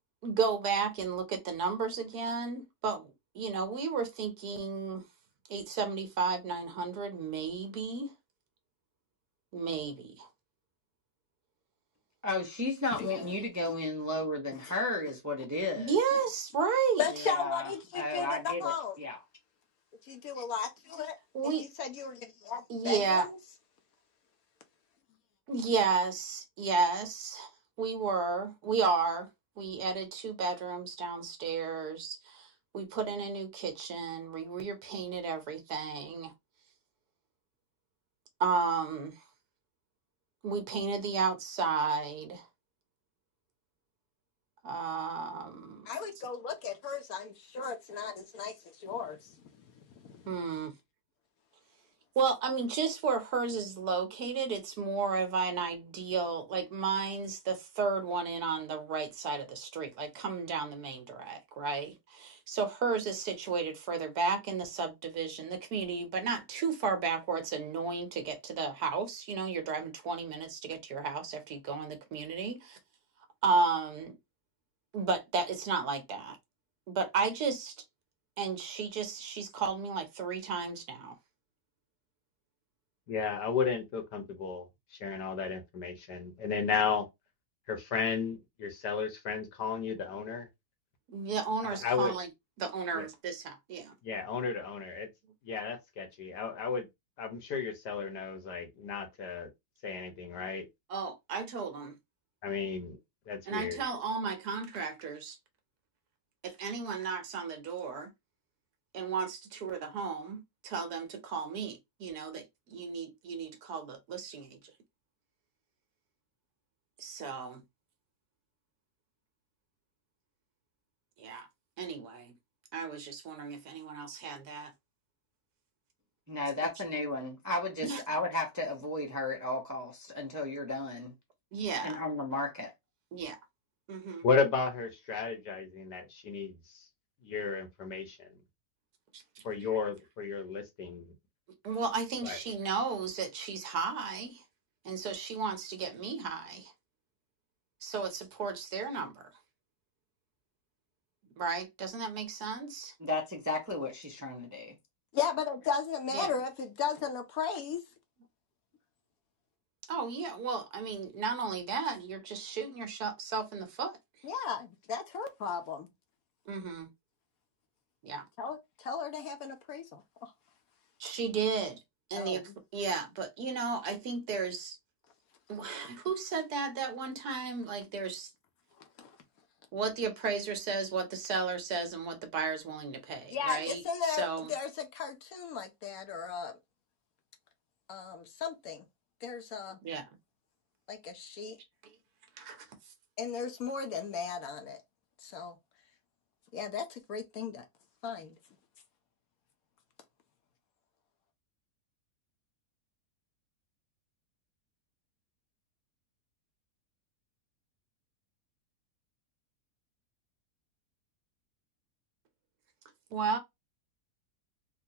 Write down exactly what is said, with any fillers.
go back and look at the numbers again. But, you know, we were thinking eight seventy-five, nine hundred, maybe, maybe. Oh, she's not wanting you to go in lower than her is what it is. Yes, right. Michelle, yeah. What did you do oh, to the home? It. Yeah. Did you do a lot to it? We, and you said you were going to add yeah. bedrooms? Yes, yes. We were. We are. We added two bedrooms downstairs. We put in a new kitchen. We repainted everything. Um, we painted the outside. Um, I would go look at hers. I'm sure it's not as nice as yours. Hmm. Well, I mean, just where hers is located, it's more of an ideal, like mine's the third one in on the right side of the street, like coming down the main drag, right? So hers is situated further back in the subdivision, the community, but not too far back where it's annoying to get to the house. You know, you're driving twenty minutes to get to your house after you go in the community. Um, but that it's not like that. But I just, and she just, she's called me like three times now. Yeah, I wouldn't feel comfortable sharing all that information. And then now her friend, your seller's friend's calling you the owner. The owner's I, I calling would, the owner yeah, of this house. Yeah. Yeah, owner to owner. It's yeah, that's sketchy. I, I would I'm sure your seller knows like not to say anything, right? Oh, I told him. I mean, that's and weird. I tell all my contractors, if anyone knocks on the door and wants to tour the home, tell them to call me. You know, that you need you need to call the listing agent. So yeah. Anyway, I was just wondering if anyone else had that. No, that's a new one. I would just I would have to avoid her at all costs until you're done. Yeah. And on the market. Yeah. Mm-hmm. What about her strategizing that she needs your information for your for your listing? Well, I think right. She knows that she's high, and so she wants to get me high, so it supports their number, right? Doesn't that make sense? That's exactly what she's trying to do. Yeah, but it doesn't matter yeah. if it doesn't appraise. Oh yeah, well, I mean, not only that, you're just shooting yourself in the foot. Yeah, that's her problem. Mm-hmm. Yeah. Tell tell her to have an appraisal. Oh. She did, and oh. the yeah, but you know, I think there's who said that that one time. Like, there's what the appraiser says, what the seller says, and what the buyer's willing to pay. Yeah, right? Isn't there, so there's a cartoon like that, or a um something. There's a yeah, like a sheet, and there's more than that on it. So, yeah, that's a great thing to find. Well,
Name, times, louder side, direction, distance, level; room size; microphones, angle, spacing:
voice 1, 0.2-5.1 5.5-8.1 9.5-10.3 15.8-17.0 21.3-21.6 22.7-23.3 25.5-27.5 27.8-29.3 29.6-32.5 32.7-36.3 38.4-39.1 40.4-42.5 44.6-45.9 50.3-50.7 52.2-72.8 73.4-74.2 74.9-76.4 76.9-77.7 78.4-81.1 91.1-92.3 92.6-93.9 100.9-101.9 103.5-105.4 106.4-108.1 108.9-114.6 117.0-117.6 121.2-121.5 121.8-122.3 122.7-124.7 127.8-128.0 131.5-132.0 133.1-133.4 133.9-134.2 139.4-139.5 141.6-144.4 144.8-146.7 147.8-149.3 151.4-152.9 156.1-156.3 159.9-164.0 166.5-166.9 168.0-168.2 171.0-171.8 172.1-174.8 175.5-178.3 179.7-184.5 189.8-190.0 192.4-192.6 213.1-213.4, right 5 dB, 70° right, 1.3 m, -33 dB
voice 2, 12.2-16.0 17.2-19.2 126.3-131.1 131.8-132.7 153.0-154.8, left 2 dB, 20° right, 0.4 m, -34 dB
voice 3, 17.0-19.0 20.0-21.2 21.4-23.4 45.8-49.4 49.8-50.4 155.1-157.8 164.2-165.9 168.4-170.3 172.2-172.4 179.0-179.2 183.3-186.6 187.9-188.9 189.2-189.8 190.9-191.6 193.2-194.8 195.2-195.6 196.5-197.7 198.0-198.4, left 6 dB, 65° left, 1.0 m, -36 dB
voice 4, 83.1-87.1 87.7-90.5 91.6-92.1 92.9-93.1 94.0-95.1 95.4-96.9 97.2-99.5 99.8-100.6 102.4-103.0 103.3-103.8 134.2-136.8 137.2-138.3 139.4-141.1 142.2-142.4, left 5 dB, 85° left, 1.6 m, -33 dB
3.7 x 2.4 x 2.7 m
omnidirectional pair, 1.8 m